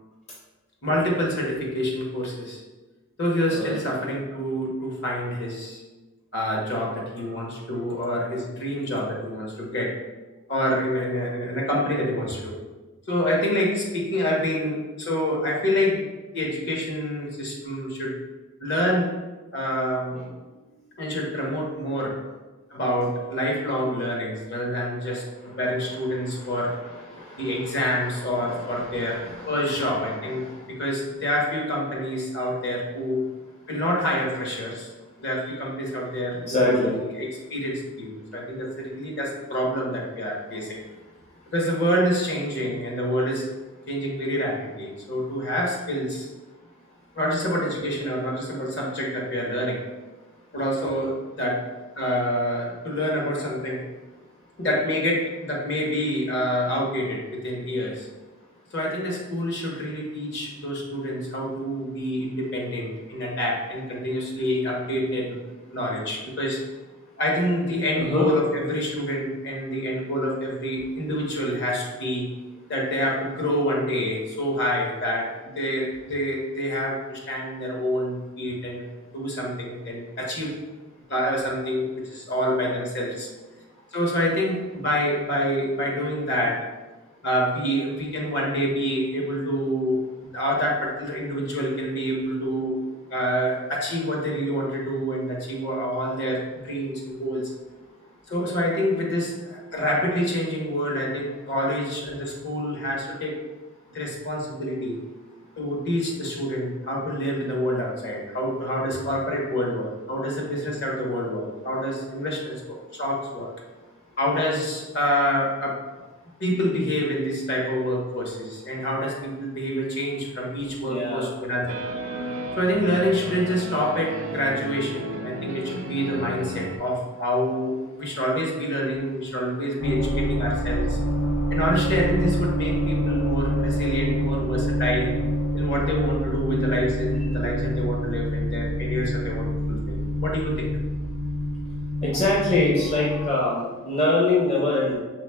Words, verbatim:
multiple certification courses, though he was still suffering to to find his uh, job that he wants to, or his dream job that he wants to get, or even in a, in a in a company that he wants to do. So I think, like, speaking, I've been so I feel like the education system should learn um, and should promote more about lifelong learnings rather than just preparing students for the exams or for their first job. I think because there are few companies out there who will not hire freshers. There are few companies out there who are looking experienced people. So I think that's the, really that's the problem that we are facing, because the world is changing and the world is changing very rapidly. So to have skills, not just about education or not just about subject that we are learning, but also that uh, to learn about something that may get that may be uh, outdated within years. So I think the school should really teach those students how to be independent in adapt and continuously update their knowledge, because I think the end goal of every student and the end goal of every individual has to be that they have to grow one day so high that they they they have to stand on their own feet and do something and achieve uh, something which is all by themselves. So so I think by by by doing that, uh, we we can one day be able to, or that particular individual can be able to uh, achieve what they really want to do and achieve all all their dreams and goals. So so I think with this rapidly changing world, I think college and the school has to take the responsibility to teach the student how to live in the world outside. How, how does corporate world work? How does the business side of the world work? How does investments work? Stocks work? How does uh, uh, people behave in this type of workforces, and how does people behavior change from each Yeah. workforce to another? So I think learning shouldn't just stop at graduation. I think it should be the mindset of how we should always be learning, we should always be educating ourselves. And honestly, I think this would make people more resilient, more versatile in what they want to do with the lives in the lives that they want to live and their careers that they want to fulfill. What do you think? Exactly. It's like um, learning never ends.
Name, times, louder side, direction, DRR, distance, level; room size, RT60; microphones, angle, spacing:
voice 1, 0.8-2.6 3.2-5.8 6.3-10.0 10.5-12.6 13.1-16.1 16.3-18.2 18.6-19.2 19.5-20.2 21.0-22.2 22.7-26.8 27.4-33.3 33.7-34.9 35.2-36.9 37.1-40.8 41.5-43.5 43.9-46.3 47.1-49.9 50.5-51.7 52.0-53.9 54.6-58.1 58.7-65.4 65.7-66.6 67.2-72.3 72.7-78.9 79.1-80.6 81.1-83.3 83.9-86.7 87.2-97.5 98.3-103.4 103.9-105.0 105.6-113.5 114.2-115.8 116.4-121.8 122.6-131.0 131.5-135.2 135.5-140.7, equal, 55° left, -2 dB, 1.0 m, -27 dB
voice 2, 26.2-26.5 26.9-27.8 28.5-30.7 36.3-37.0 68.0-68.3 120.8-121.3 142.0-145.0, left 2 dB, 30° left, -5 dB, 0.6 m, -25 dB
sound 1, 121.7-126.8, right 1 dB, 75° right, 0.5 m, -33 dB
sound 2, 129.8-143.3, equal, 75° left, 0.5 m, -26 dB
4.8 x 3.6 x 2.2 m, 1.2 s
head